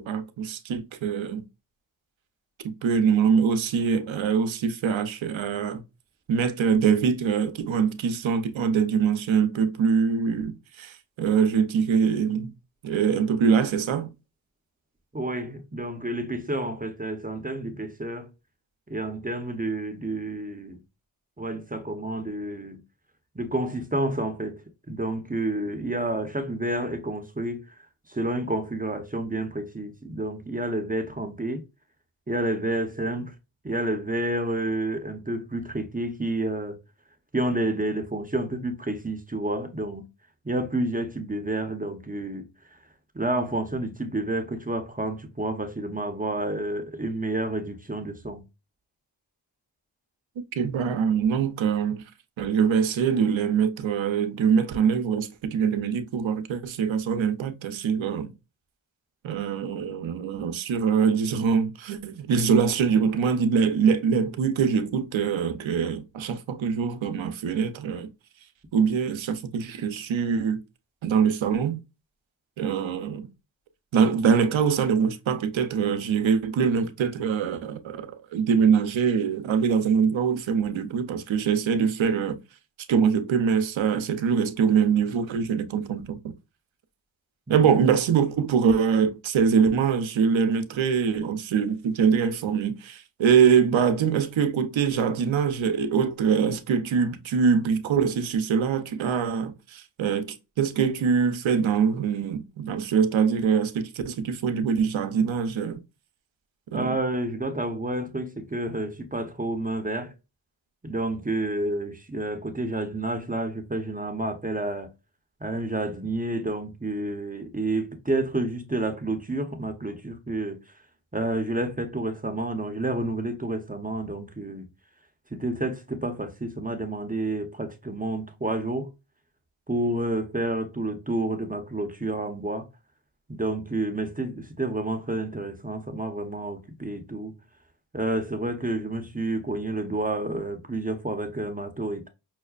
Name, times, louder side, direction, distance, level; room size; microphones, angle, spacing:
voice 1, 0.0-1.4 2.6-5.8 6.3-12.5 12.8-14.1 50.6-52.0 52.4-58.3 59.2-68.1 68.7-70.6 71.0-71.8 72.6-73.3 73.9-78.1 78.3-82.4 82.9-86.3 87.5-105.8 106.7-107.0, right 6 dB, 75° right, 0.7 m, -23 dB
voice 2, 15.1-18.3 18.9-20.8 21.4-22.8 23.3-27.6 28.1-31.6 32.3-33.3 33.6-36.8 37.3-40.1 40.4-42.4 43.1-48.4 87.5-87.7 106.7-110.1 110.8-114.9 115.4-120.6 121.1-124.7 125.3-128.9 129.7-132.7 133.3-137.3 137.9-142.1, right 1 dB, 20° right, 0.8 m, -29 dB
5.8 x 2.1 x 2.3 m
cardioid pair, 65°, 47 cm